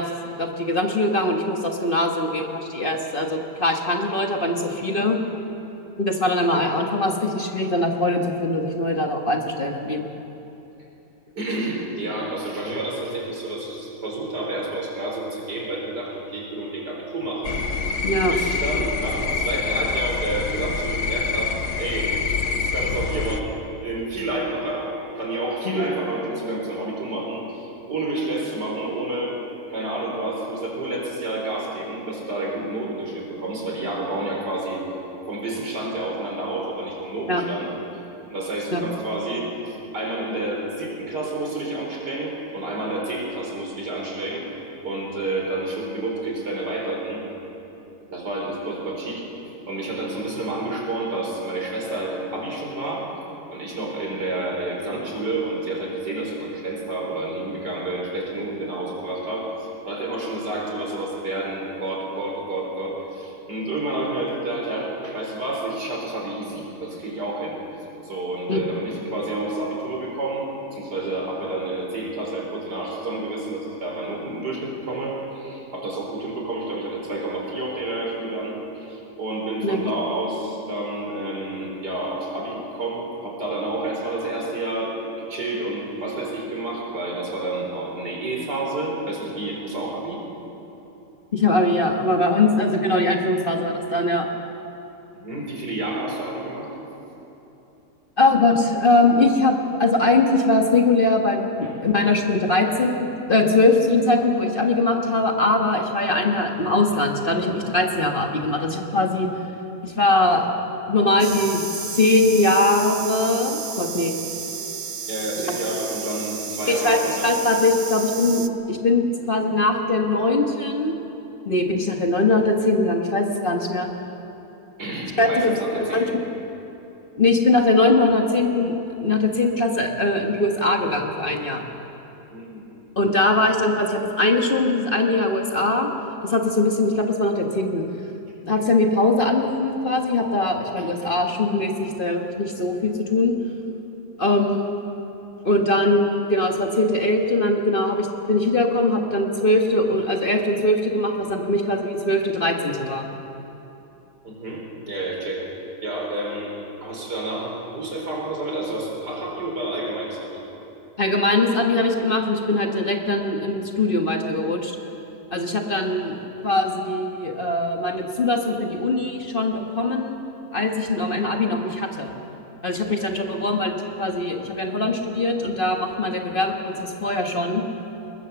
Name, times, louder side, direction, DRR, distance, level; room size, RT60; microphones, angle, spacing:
voice 1, 0.0-5.2 6.0-10.0 18.0-18.3 25.6-25.9 37.3-37.4 38.7-38.8 68.5-68.6 79.6-79.9 91.3-94.3 98.2-109.3 109.8-110.5 110.9-111.6 111.9-114.2 116.7-117.0 117.2-120.9 121.4-123.9 125.2-126.2 127.2-131.7 133.0-135.9 136.2-137.8 138.5-143.3 144.2-144.7 145.4-153.1 161.0-164.8 165.3-166.2 166.4-170.2 170.5-172.1 172.6-177.6, left 2 dB, 35° left, 2 dB, 1.6 m, -21 dB
voice 2, 11.4-17.9 18.3-29.4 29.7-34.8 35.3-37.7 38.3-44.5 44.8-47.2 48.1-53.1 53.5-59.5 59.8-67.6 68.0-90.2 95.2-96.7 101.6-101.7 115.1-117.3 124.8-126.0 132.3-132.7 140.8-140.9 154.2-155.5 155.8-156.5 156.8-160.4 173.3-173.4, right 2 dB, 90° right, -1 dB, 4.9 m, -29 dB
Countryside at the night crickets, 17.4-23.4, left 4 dB, 50° left, 1.3 m, -26 dB
sound 1, 111.2-118.5, right 6 dB, 55° right, 0.4 m, -32 dB
21.5 x 20.5 x 7.0 m, 3.0 s
omnidirectional pair, 1.7 m